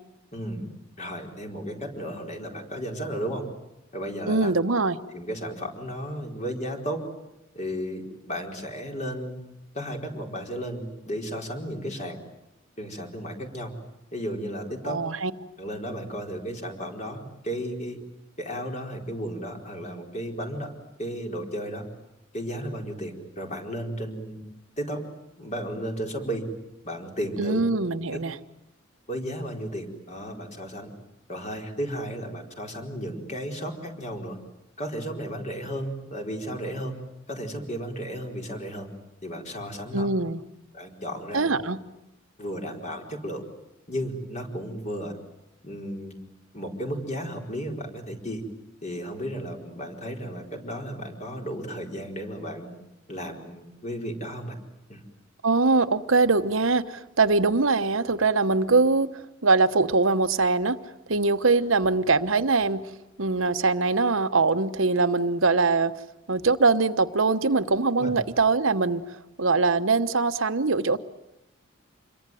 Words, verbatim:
Ừm, rồi, thêm một cái cách nữa hồi nãy là bạn có danh sách rồi, đúng hông? Rồi bây giờ là Ừm, làm đúng rồi. tìm cái sản phẩm nó với giá tốt, thì bạn sẽ lên có hai cách, một bạn sẽ lên đi so sánh những cái sàn, những sàn thương mại khác nhau. Ví dụ như là TikTok, Ồ, hay. bạn lên đó bạn coi thử cái sản phẩm đó, cái cái cái áo đó hay cái quần đó, hoặc là một cái bánh đó, cái đồ chơi đó, cái giá nó bao nhiêu tiền. Rồi bạn lên trên TikTok, bạn lên trên Shopee, bạn tìm thử Ừm, mình hiểu cái nè. với giá bao nhiêu tiền, đó, bạn so sánh. Rồi hai thứ hai á là bạn so sánh những cái shop khác nhau nữa, có thể shop này bán rẻ hơn, là vì sao rẻ hơn? Có thể shop kia bán rẻ hơn, vì sao rẻ hơn? Thì bạn so sánh nó, Ừm. bạn chọn Thế ra hả? vừa đảm bảo chất lượng, nhưng nó cũng vừa, ừm, một cái mức giá hợp lý mà bạn có thể chi. Thì hông biết rằng là bạn thấy rằng là cách đó là bạn có đủ thời gian để mà bạn làm cái việc đó hông bạn? Ừm. Ồ, ô kê, được nha. Tại vì đúng là á, thực ra là mình cứ, gọi là, phụ thuộc vào một sàn á, thì nhiều khi là mình cảm thấy là, ừm, à, sàn này nó ổn thì là mình, gọi là, ờ, chốt đơn liên tục luôn, chứ mình cũng hông có Đúng rồi. nghĩ tới là mình, gọi là, nên so sánh giữa chỗ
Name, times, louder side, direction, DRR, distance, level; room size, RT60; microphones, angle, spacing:
voice 1, 0.3-0.7 1.0-3.4 3.9-4.5 5.1-7.0 7.5-9.4 9.7-12.2 12.8-13.7 14.1-15.0 15.6-18.0 18.4-20.7 21.0-21.8 22.3-24.4 24.8-25.0 25.4-26.5 26.8-27.6 28.1-28.2 29.1-30.9 31.3-34.4 34.8-36.9 37.3-38.9 39.2-40.1 40.7-41.5 42.4-43.4 43.9-45.1 45.6-46.1 46.5-48.4 48.8-52.7 53.1-54.5 54.9-55.0 68.0-68.1, equal, 35° left, 3 dB, 4.6 m, -34 dB
voice 2, 4.3-5.0 14.9-15.3 27.4-28.4 39.9-40.4 41.3-41.8 55.4-59.1 59.4-60.8 61.1-62.8 63.2-65.9 66.3-69.0 69.4-71.0, right 3 dB, 85° right, 10 dB, 1.1 m, -22 dB
27.0 x 22.5 x 9.3 m, 0.90 s
head